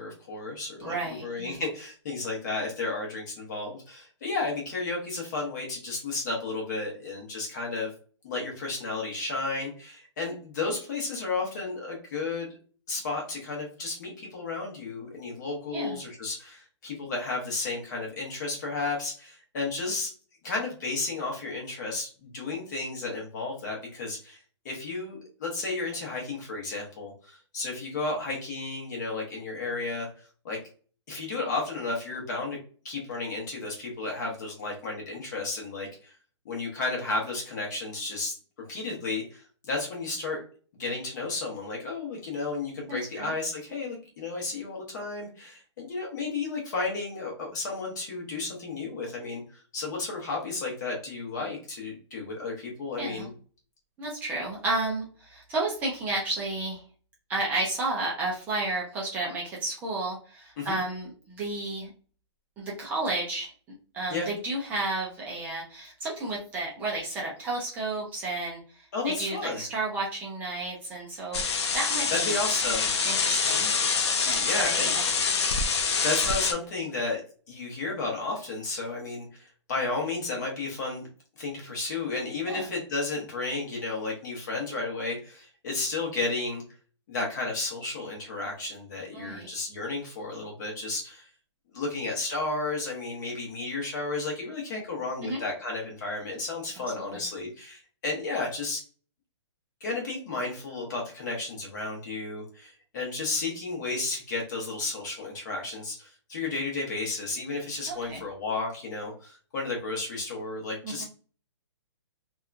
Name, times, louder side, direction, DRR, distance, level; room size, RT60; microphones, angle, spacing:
voice 1, 0.0-7.9 8.2-12.5 12.9-20.1 20.4-30.1 30.4-30.6 31.1-32.6 32.8-36.1 36.4-40.4 40.8-53.3 60.6-60.8 64.1-64.3 68.9-69.7 72.1-72.9 74.4-74.9 76.0-77.2 77.5-81.1 81.4-86.6 87.1-91.3 91.7-98.8 99.8-111.0, left 3 dB, 40° left, -1 dB, 1.0 m, -33 dB
voice 2, 0.8-1.6 15.7-16.0 42.9-43.3 53.0-53.3 54.0-56.8 57.3-61.9 62.6-63.5 63.9-72.3 73.0-73.7 74.3-75.0 82.5-82.7 89.1-89.5 95.2-95.4 97.1-97.2 107.9-108.2 110.8-111.0, right 2 dB, 10° right, -3 dB, 0.4 m, -32 dB
sound 1, 71.3-76.5, left 5 dB, 65° left, 0.6 m, -26 dB
2.7 x 2.3 x 2.4 m, 0.40 s
hypercardioid pair, 160°, 15 cm